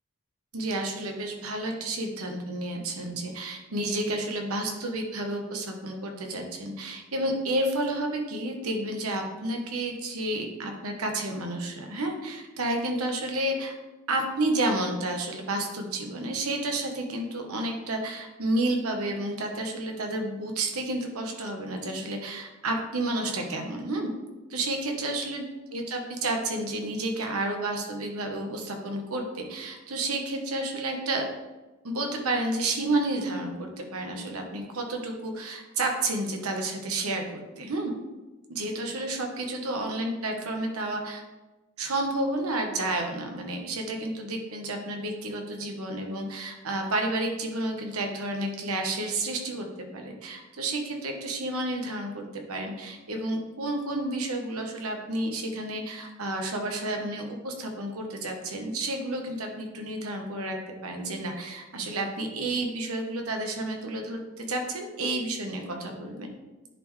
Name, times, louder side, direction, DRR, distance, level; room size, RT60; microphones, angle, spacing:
voice 1, 0.5-13.7 14.1-24.1 24.5-25.4 25.7-31.3 31.8-37.9 38.5-41.2 41.8-49.7 49.9-66.3, right 2 dB, 80° right, 3 dB, 1.1 m, -31 dB
10.5 x 4.4 x 3.2 m, 1.2 s
head